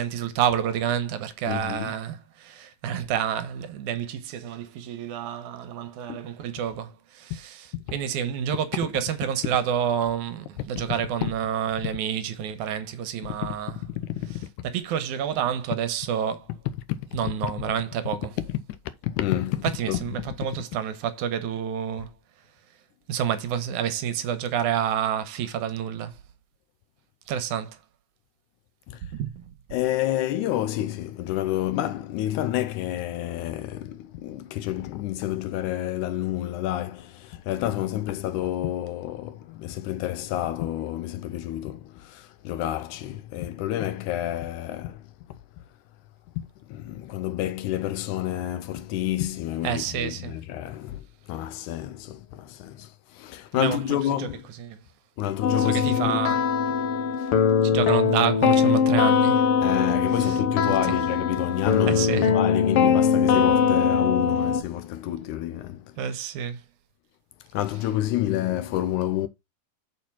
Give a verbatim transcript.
sul tavolo praticamente, perché mm-hmm. veramente le, le amicizie sono difficili da, da mantenere con quel gioco. Quindi sì, un gioco più che ho sempre considerato da giocare con uh, gli amici, con i parenti, così, ma da piccolo ci giocavo tanto, adesso no, no, veramente poco. Mm. Infatti mi è, mi è fatto molto strano il fatto che tu, insomma, tipo avessi iniziato a giocare a FIFA dal nulla. Interessante. Eh, io sì, sì, ho giocato, ma in realtà non è che, che ci ho iniziato a giocare dal nulla, dai. In realtà sono sempre stato, mi è sempre interessato, mi è sempre piaciuto giocarci. E il problema è che quando becchi le persone fortissime, eh sì, sì. Cioè, non ha senso, non ha senso. Un altro no, gioco, giochi così. Un altro gioco che ti fa, ci giocano da quando c'erano tre anni. Eh, che poi sono tutti uguali, sì. Cioè, capito? Ogni anno eh sono sì. uguali, quindi basta che si porti a uno e si porti a tutti praticamente. Eh sì. Un altro gioco simile è Formula uno.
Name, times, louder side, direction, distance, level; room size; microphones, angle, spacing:
voice 1, 0.0-7.6 7.9-13.7 14.7-16.4 17.1-18.3 19.8-22.1 23.1-26.1 27.3-27.8 29.0-29.3 49.6-50.4 53.5-53.8 54.2-54.3 54.7-54.8 55.6-56.4 57.6-59.4 61.9-62.3 66.0-66.6, right 9 dB, 80° right, 2.3 m, -28 dB
voice 2, 1.5-1.9 6.1-6.2 7.3-7.4 7.7-8.0 10.6-11.0 11.2-11.3 13.2-14.7 16.9-17.5 18.5-20.3 28.9-29.1 29.7-45.4 46.4-54.5 55.2-56.3 56.7-57.4 59.6-66.0 67.4-69.3, left 13 dB, 80° left, 2.1 m, -29 dB
sound 1, 55.4-64.6, left 6 dB, 65° left, 1.6 m, -21 dB
6.8 x 4.4 x 5.9 m
omnidirectional pair, 3.5 m